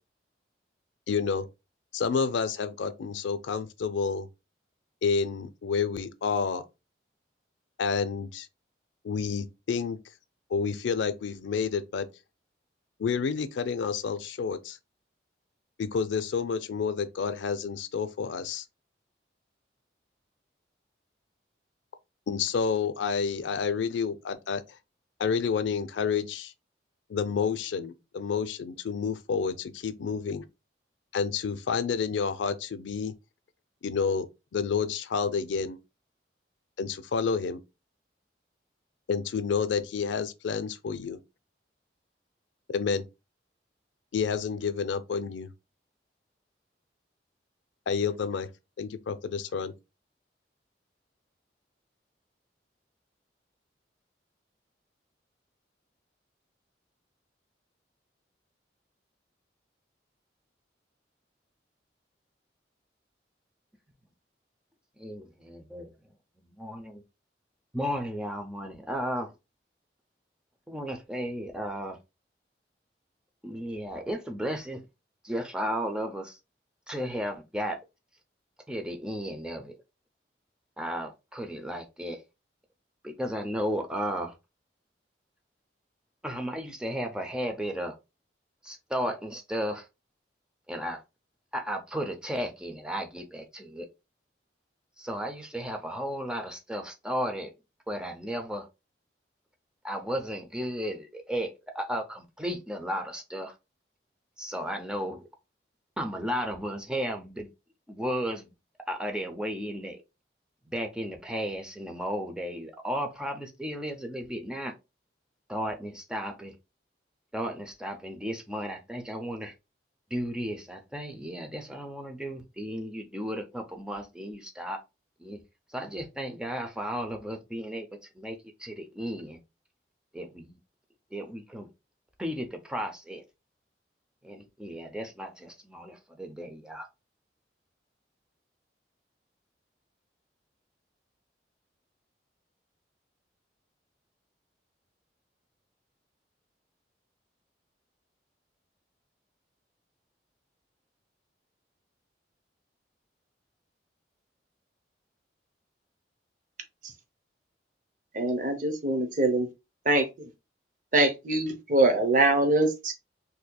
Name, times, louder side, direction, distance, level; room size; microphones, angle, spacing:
voice 1, 1.1-1.4 1.9-4.3 5.0-6.6 7.8-8.5 9.0-10.0 10.5-12.1 13.0-14.8 15.8-18.6 22.3-24.6 25.2-26.5 27.1-30.4 31.1-33.1 33.8-34.3 34.5-35.8 36.8-37.6 39.1-41.2 42.7-43.0 44.1-45.5 47.9-48.5 48.8-49.7, left 6 dB, 90° left, 0.4 m, -29 dB
voice 2, 65.0-65.9 66.4-67.0 67.7-69.3 70.7-72.0 73.4-74.8 75.2-76.4 76.9-77.8 78.7-79.7 80.8-82.2 83.0-84.4 86.2-88.0 88.6-89.9 90.7-91.0 91.5-93.9 95.0-97.5 97.9-98.7 99.8-103.5 104.4-105.2 106.0-107.5 107.9-108.5 108.9-110.0 110.7-114.7 115.5-116.6 117.3-119.5 120.1-124.8 125.2-125.4 125.7-129.4 130.1-130.6 131.1-131.7 132.2-133.2 134.2-136.9, equal, 5° right, 0.5 m, -34 dB
voice 3, 158.1-159.5 159.9-160.1 160.9-162.9, right 2 dB, 45° right, 0.7 m, -23 dB
4.2 x 2.7 x 2.2 m
head